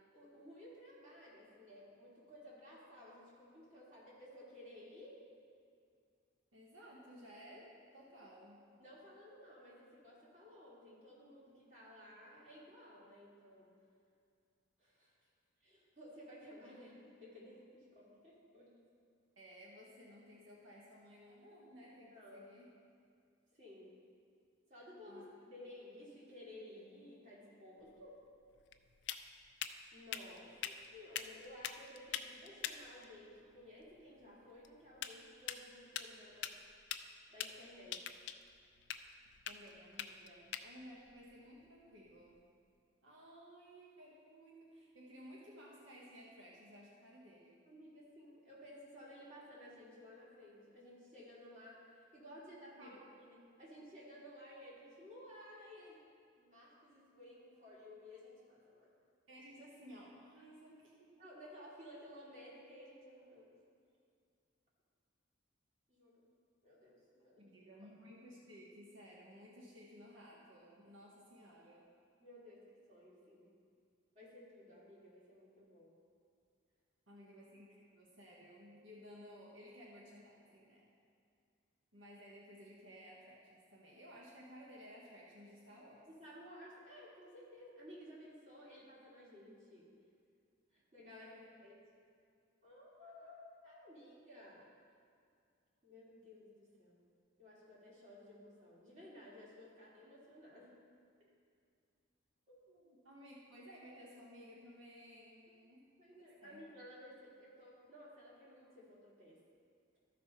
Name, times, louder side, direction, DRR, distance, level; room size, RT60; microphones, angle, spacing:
voice 1, 0.1-5.2 8.8-13.7 14.8-15.1 15.6-18.7 22.1-22.5 23.6-23.9 24.7-28.2 29.9-36.6 37.3-38.1 47.7-56.1 56.4-58.9 61.2-63.6 65.9-66.2 66.6-67.5 67.8-67.9 72.2-73.5 74.1-75.9 77.1-77.3 86.1-89.9 90.7-91.3 91.6-91.8 92.6-94.7 95.8-97.0 97.4-100.7 102.5-102.6 106.0-109.4, left 1 dB, 35° right, -7 dB, 2.6 m, -56 dB
voice 2, 6.5-8.7 19.4-22.7 25.1-25.2 39.4-42.4 43.0-47.6 52.8-53.0 59.3-61.1 67.4-71.9 77.1-80.9 81.9-86.1 91.0-91.6 101.2-101.3 102.7-105.9 106.1-106.6, equal, 80° right, -4 dB, 1.3 m, -57 dB
sound 1, 27.8-42.5, left 9 dB, 60° left, 0.4 m, -47 dB
13.5 x 5.5 x 4.3 m, 2.3 s
head